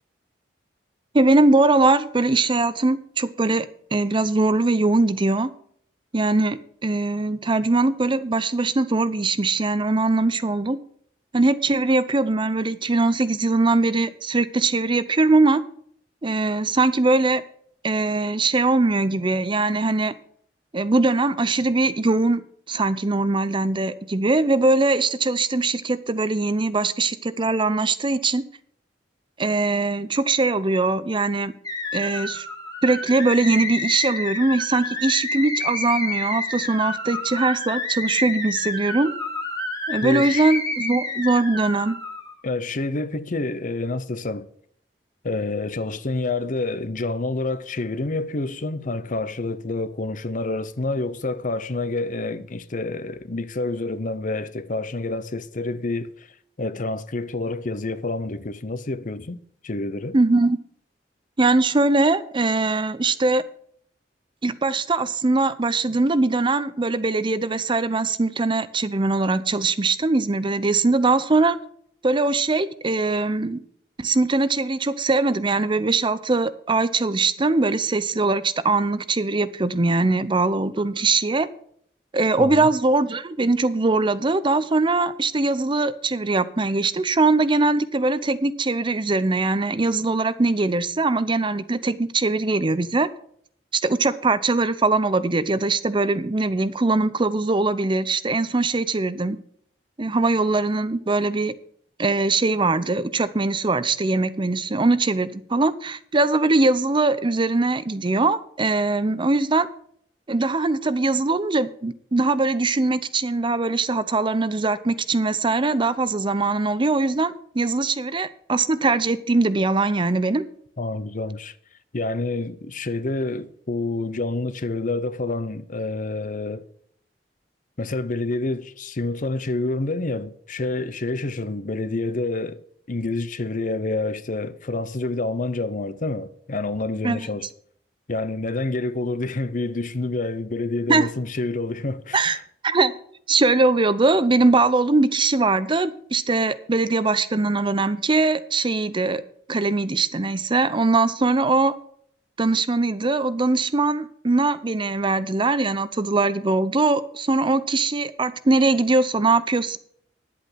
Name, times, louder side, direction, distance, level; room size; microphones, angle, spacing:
voice 1, 1.1-5.5 6.1-10.8 11.3-15.6 16.2-17.4 17.8-20.1 20.7-28.4 29.4-31.5 31.9-32.5 32.8-39.1 39.9-42.0 60.1-60.6 61.4-63.4 64.4-71.6 72.0-73.6 74.0-81.5 82.1-93.1 93.7-99.4 100.0-101.5 102.0-109.7 110.3-120.4 137.0-137.3 140.9-141.1 142.1-142.4 142.6-142.9 143.3-149.2 149.5-151.7 152.4-159.8, right 3 dB, 30° right, 0.6 m, -21 dB
sound 1, 31.6-42.4, left 2 dB, 20° left, 2.3 m, -29 dB
voice 2, 40.0-40.5 42.4-44.5 45.2-56.3 56.6-60.2 82.4-82.7 120.8-121.5 121.9-126.7 127.8-132.6 132.9-137.5 138.1-142.4, left 2 dB, 50° left, 0.7 m, -28 dB
10.5 x 8.3 x 5.9 m
head